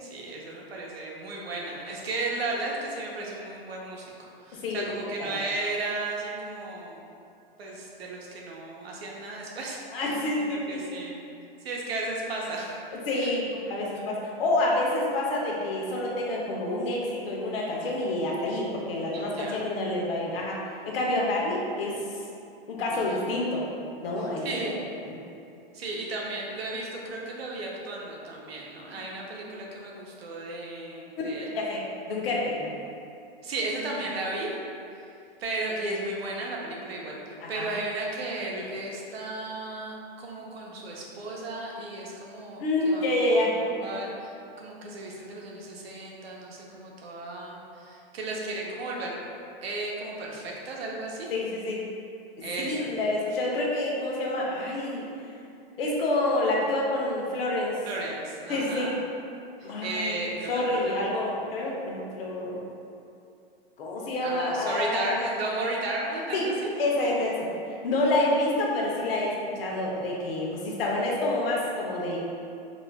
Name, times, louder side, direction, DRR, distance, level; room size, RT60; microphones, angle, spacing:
voice 1, 0.0-7.0 7.6-10.0 10.5-11.2 11.6-12.8 13.1-13.3 19.1-19.6 22.9-23.6 24.4-24.8 25.7-31.5 33.4-34.5 35.4-37.2 37.5-43.4 43.7-49.2 49.6-51.3 52.4-52.9 57.8-59.0 59.6-61.0 64.2-66.5, right 2 dB, 90° right, -2 dB, 0.7 m, -34 dB
voice 2, 4.5-4.9 5.2-5.4 9.9-10.8 12.9-22.2 22.7-23.6 24.0-24.8 25.0-25.2 29.0-29.1 31.5-32.7 37.4-37.7 42.6-43.5 43.8-44.0 51.3-51.8 52.4-55.1 55.8-57.8 58.5-58.9 59.6-60.2 60.5-62.6 63.8-65.1 66.3-66.5 66.8-72.2, left 2 dB, 70° left, -3 dB, 0.8 m, -28 dB
4.0 x 2.5 x 2.2 m, 2.6 s
hypercardioid pair, 130°, 30 cm